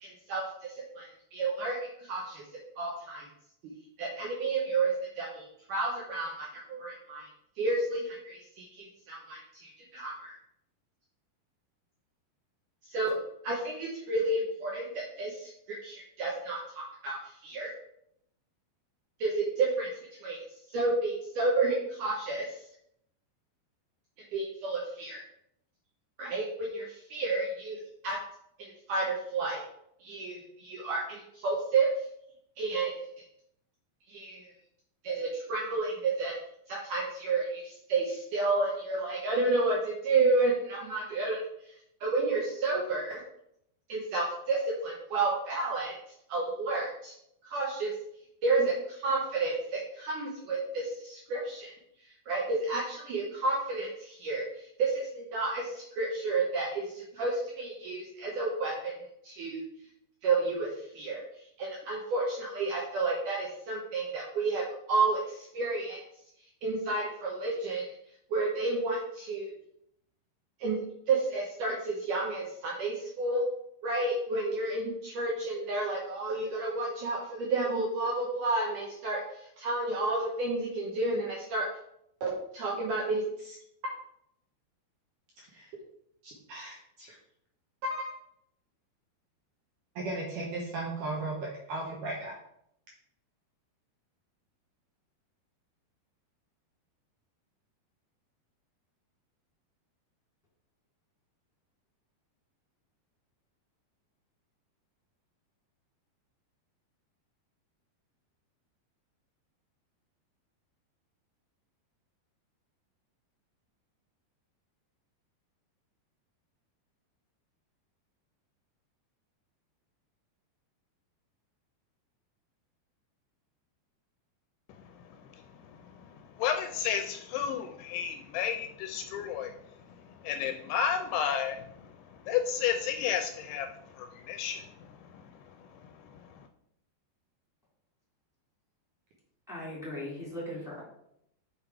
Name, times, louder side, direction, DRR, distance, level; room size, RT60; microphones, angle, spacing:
voice 1, 0.0-2.4 2.8-3.3 4.0-7.3 7.6-10.4 12.8-13.2 13.4-17.7 19.2-19.9 20.2-22.6 24.3-25.2 26.2-28.2 28.6-29.6 30.0-32.1 32.6-33.0 34.1-34.5 35.0-36.3 36.7-43.2 43.9-46.0 46.3-47.1 47.4-47.9 48.4-59.6 60.2-66.0 66.4-67.9 68.3-69.5 70.6-70.8 71.1-73.4 73.8-81.7 82.2-83.6 85.5-85.7 86.2-87.2 87.8-88.1 90.0-92.3, right 3 dB, 70° right, -2 dB, 2.0 m, -31 dB
voice 2, 126.4-129.5 130.2-131.7 132.3-133.7 134.0-134.7, left 8 dB, 85° left, 7 dB, 2.4 m, -31 dB
voice 3, 139.5-140.8, left 1 dB, ahead, -5 dB, 1.9 m, -38 dB
6.8 x 5.5 x 4.7 m, 0.74 s
omnidirectional pair, 5.0 m